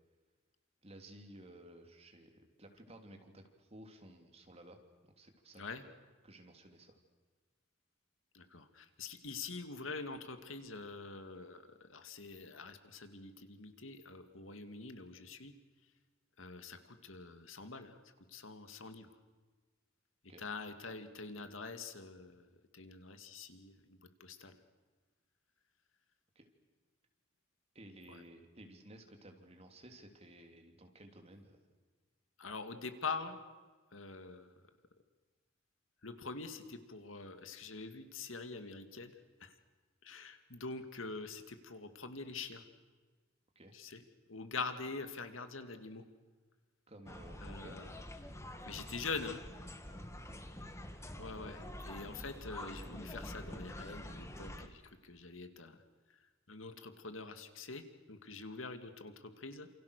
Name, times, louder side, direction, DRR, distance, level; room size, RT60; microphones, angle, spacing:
voice 1, 0.8-4.8 5.0-5.9 6.2-7.0 20.3-20.4 26.4-26.5 27.8-31.6 43.6-43.7 46.9-47.9 49.9-50.1, right 1 dB, 30° right, 4 dB, 3.3 m, -55 dB
voice 2, 8.3-15.5 16.4-18.0 18.3-19.2 20.4-22.5 22.7-24.6 28.1-28.2 32.4-33.4 33.9-34.5 36.0-39.1 39.4-39.5 40.0-42.6 43.7-44.0 44.3-46.0 47.4-47.9 48.7-49.4 51.2-55.8 56.5-59.7, left 4 dB, 75° left, 8 dB, 2.3 m, -45 dB
sound 1, 47.1-54.7, left 1 dB, 15° left, 1.9 m, -47 dB
29.0 x 27.5 x 6.7 m, 1.4 s
head